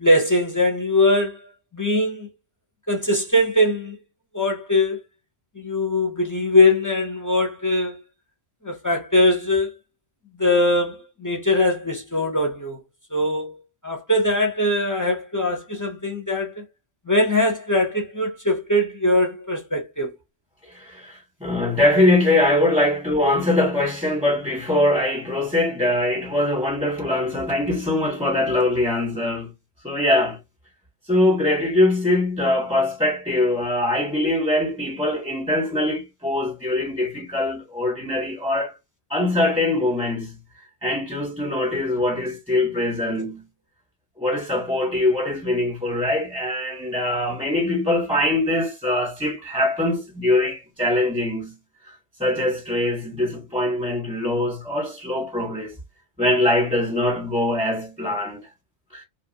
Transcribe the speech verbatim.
blessings, and you are being consistent in what uh, you believe in and what uh, uh, factors uh, the nature has bestowed on you. So, after that, uh, I have to ask you something that when has gratitude shifted your perspective? Uh, definitely, I would like to answer the question, but before I proceed, uh, it was a wonderful answer. Thank you so much for that lovely answer. So, yeah, so gratitude shift uh, perspective. Uh, I believe when people intentionally pause during difficult, ordinary, or uncertain moments and choose to notice what is still present, what is supportive, what is meaningful, right? And uh, many people find this uh, shift happens during challengings such as stress, disappointment, loss, or slow progress when life does not go as planned.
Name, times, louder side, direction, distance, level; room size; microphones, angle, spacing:
voice 1, 0.0-1.4 1.7-2.3 2.9-4.0 4.3-5.0 5.6-8.0 8.6-9.7 10.3-12.8 13.1-16.6 17.1-20.1, left 1 dB, 25° left, 0.4 m, -21 dB
voice 2, 20.6-29.5 29.8-30.4 31.1-38.8 39.1-40.4 40.8-43.4 44.2-51.5 52.2-55.7 56.2-58.4 58.9-59.0, left 1 dB, 5° right, 0.8 m, -22 dB
2.7 x 2.5 x 2.6 m
omnidirectional pair, 1.2 m